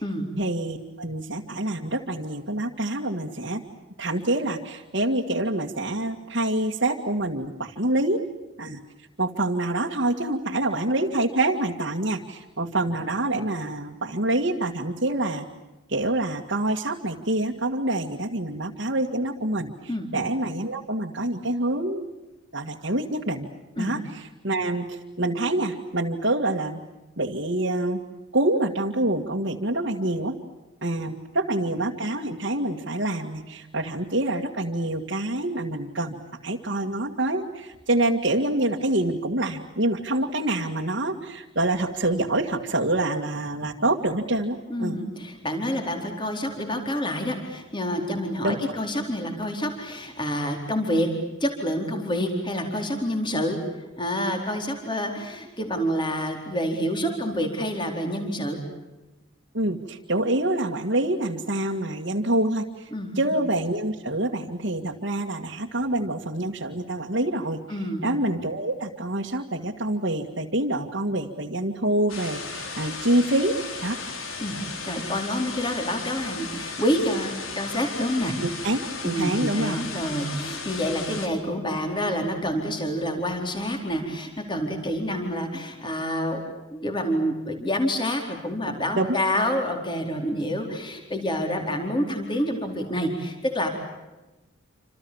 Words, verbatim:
Ừm. Thì mình sẽ phải làm rất là nhiều cái báo cáo và mình sẽ thậm chí là, giống như kiểu là, mình sẽ thay sếp của mình quản lý, à, một phần nào đó thôi chứ hông phải là quản lý thay thế hoàn toàn nha, một phần nào đó để mà quản lý và thậm chí là, kiểu là, coi sóc này kia á, có vấn đề gì đó thì mình báo cáo với giám đốc của mình, Ừm. để mà giám đốc của mình có những cái hướng, gọi là, giải quyết nhất định. Đó, Ừm. mà mình thấy nha, mình cứ, gọi là, bị, ờ, cuốn vào trong cái guồng công việc nó rất là nhiều á, à, rất là nhiều báo cáo hàng tháng mình phải làm nè, rồi thậm chí là rất là nhiều cái mà mình cần phải coi ngó tới á. Cho nên, kiểu, giống như là, cái gì mình cũng làm, nhưng mà không có cái nào mà nó, gọi là, thật sự giỏi, thật sự là là là tốt được hết trơn á. Ừm. Ừm, bạn nói là bạn phải coi sóc để báo cáo lại đó, nhưng mà cho mình hỏi Đúng. cái coi sóc này là coi sóc, à, công việc, chất lượng công việc hay là coi sóc nhân sự? À, coi sóc, ơ, kêu bằng là về hiệu suất công việc hay là về nhân sự? Ừm, chủ yếu là quản lý làm sao mà doanh thu thôi, Ừm chứ hưm. về nhân sự á bạn thì thật ra là đã có bên bộ phận nhân sự người ta quản lý rồi. Đó, Ừm. mình chủ yếu là coi sóc về cái công việc, về tiến độ công việc, về doanh thu, về, à, chi phí, đó. Ừm, rồi coi ngó mấy cái đó rồi báo cáo hàng quý cho cho sếp, đúng hông nè? Hàng tháng, hàng Ừm, tháng, mình đúng hiểu rồi. rồi. Như vậy là cái nghề của bạn đó là nó cần cái sự là quan sát nè, nó cần cái kỹ năng là, à, kêu bằng b giám sát rồi cũng là báo Đúng. cáo. Ô kê, rồi mình hiểu. Bây giờ đó bạn muốn thăng tiến trong công việc này, tức là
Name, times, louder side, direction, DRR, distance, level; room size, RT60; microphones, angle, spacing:
voice 1, 0.4-3.6 4.0-8.2 8.6-8.8 9.2-15.5 15.9-22.1 22.5-23.5 23.8-26.8 27.2-28.0 28.3-30.3 30.8-45.0 48.4-48.7 59.5-62.9 63.2-74.0 78.4-79.8 89.0-89.1, right 1 dB, 55° right, -2 dB, 2.1 m, -26 dB
voice 2, 44.7-51.1 51.4-58.6 62.9-63.3 67.7-68.1 74.4-74.6 74.8-78.3 79.0-86.4 86.7-93.7, equal, 20° left, 4 dB, 4.4 m, -28 dB
Radio Static FM Faint signal, 72.1-81.3, left 4 dB, 75° left, 4.3 m, -35 dB
28.5 x 27.0 x 7.2 m, 1.1 s
head